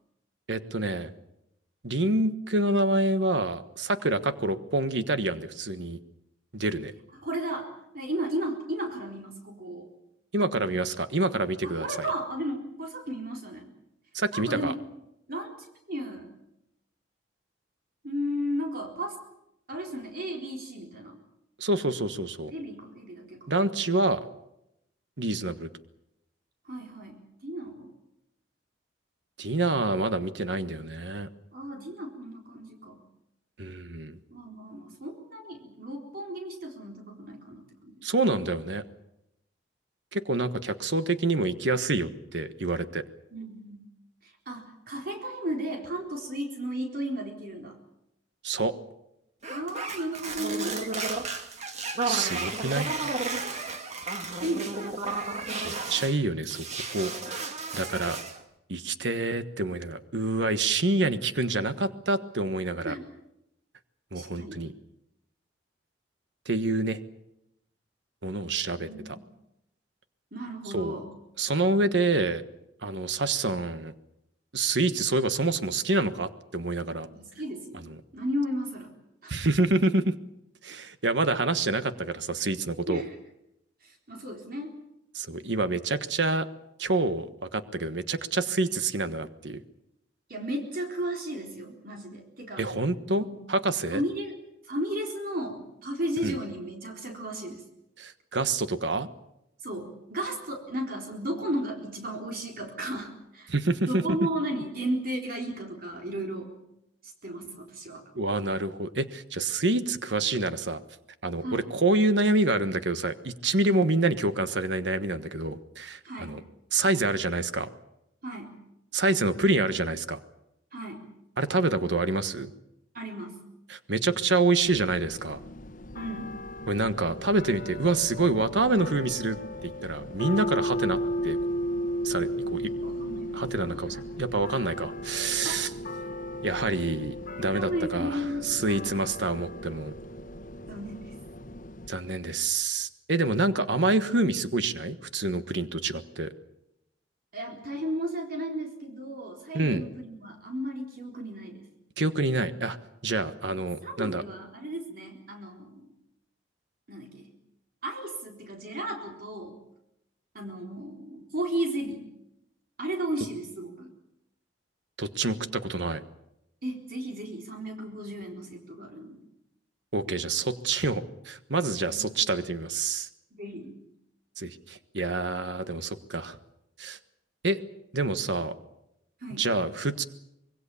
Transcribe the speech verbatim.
えっとね、リンクの名前は、さくらかっこ六本木イタリアンで普通に出るね。これだ。今、今、今から見ます、ここを。今から見ますか？今から見てください。あ、あ、でも、これさっき見ましたね。さっき見たか？ランチメニュー。うーん、なんか、パス、あれですよね、A、B、C みたいな。そうそうそうそうそう。A、B か A、B だけか。ランチは、リーズナブルと。はいはい。ディナーはディナーはまだ見てないんだよね。ああ、ディナーこんな感じか。うん。まあまあまあ、そんなに、六本木にしてはそんな高くないかなって感じ。そうなんだよね。結構なんか客層的にも行きやすいよって言われて。うん、あ、カフェタイムでパンとスイーツのイートインができるんだ。そう。ああ、なるほど。すごくない？めっちゃいいよね、そう、ここ。だから、生きてーって思いながら、うわ、深夜に聞くんじゃなかったって思いながら、もう本当に。っていうね、ものを調べてた。なるほど。そう。その上で、あの、サシさん、スイーツそういえばそもそも好きなのかって思いながら。好きですよ。あの何を今更。いや、まだ話してなかったからさ、スイーツのことを。まあそうですね。そう、今めちゃくちゃ、今日分かったけど、めちゃくちゃスイーツ好きなんだなっていう。いや、めっちゃ詳しいですよ、マジで。てか、え、ほんと？博士？ファミレ、ファミレスのパフェ事情にめちゃくちゃ詳しいです。うん、ガストとか？そう、ガスト、なんかそのどこのが一番美味しいかとか、どこの何限定がいいかとか、いろいろ知ってます、私は。うわ、なるほど。え、じゃあスイーツ詳しいならさ、あの、俺こういう悩みがあるんだけどさ、いちミリもみんなに共感されない悩みなんだけど、はい、あの、サイズあるじゃないですか。はい。サイズのプリンあるじゃないですか。はい。あれ食べたことあります？あります。めちゃくちゃ美味しいじゃないですか。うん。これなんか食べてみて、うわ、すごい綿あめの風味するって言ったら、みんなからハテナってされ、こう、ハテナな顔する。やっぱわかんないか。やはりダメだったか。スイーツマスターを持っても。残念です。え、でもなんか甘い風味すごいしない？普通のプリンと違って。いや、大変申し訳ないんですけど、最後のプリンはあんまり記憶にないです。うん、記憶にない。あ、じゃあ、あの、なんだ。あれですね、あの、なんだっけ、アイスっていうかジェラートと、あの、コーヒーゼリー。あれが美味しいです、すごく。どっちも食ったことない。え、ぜひぜひさんびゃくごじゅうえんのセットがあるの。OK、じゃあそっちを、まずじゃあそっち食べてみます。ぜひ。ぜひ。いやー、でもそっか。え、でもさ、はい、じゃあ、普通、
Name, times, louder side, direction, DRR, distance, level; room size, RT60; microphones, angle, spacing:
voice 1, 0.5-1.1 1.8-6.0 6.5-6.9 10.3-12.1 14.1-14.7 21.6-22.5 23.5-24.2 25.2-25.7 29.4-31.3 33.6-34.2 38.0-38.8 40.1-43.0 48.4-48.7 52.0-52.9 55.6-57.4 57.7-58.2 58.7-62.9 64.1-64.7 66.4-67.0 68.2-69.2 70.7-71.0 71.4-72.4 72.8-73.9 74.5-77.1 77.7-78.0 79.3-80.1 80.6-83.0 85.1-86.5 86.8-89.6 92.6-94.0 96.2-96.3 98.0-99.1 103.5-104.2 108.1-110.8 111.2-116.4 116.7-117.7 118.9-120.2 121.4-122.5 123.7-125.4 126.7-131.4 132.0-132.7 133.3-135.7 136.4-139.9 141.9-146.3 149.5-149.8 152.0-152.8 153.0-154.2 165.0-166.0 169.9-173.1 174.4-176.4 176.8-177.0 177.4-177.6 177.9-178.5 179.3-180.0, right 2 dB, 75° right, 11 dB, 1.4 m, -27 dB
voice 2, 7.2-9.9 11.6-13.7 14.3-14.7 15.3-16.3 18.0-19.2 19.7-21.2 22.5-23.5 26.7-27.9 31.5-33.0 34.3-38.1 43.3-43.9 44.2-47.8 49.5-50.8 54.4-55.0 62.8-63.0 64.1-64.6 68.9-69.0 70.3-71.1 77.1-77.8 78.1-78.9 79.2-79.3 82.9-83.1 83.8-84.7 90.3-92.7 93.1-93.4 93.9-94.4 94.6-97.6 99.6-103.5 103.8-106.5 107.0-108.0 111.4-111.7 116.0-116.4 118.2-118.6 120.7-121.0 122.9-123.4 125.9-126.4 132.5-133.8 135.4-135.6 137.5-139.0 140.7-141.1 147.3-151.6 153.8-155.9 156.9-157.3 157.8-159.5 160.3-162.1 162.8-163.9 166.6-169.2 171.8-172.1 173.3-173.8 179.2-179.5, right 1 dB, 55° right, 2 dB, 4.0 m, -34 dB
sound 1, 49.4-56.2 56.4-58.4, right 3 dB, 40° right, 2.1 m, -33 dB
sound 2, 124.7-141.9, equal, 50° left, 1.3 m, -35 dB
25.5 x 22.0 x 7.1 m, 0.82 s
head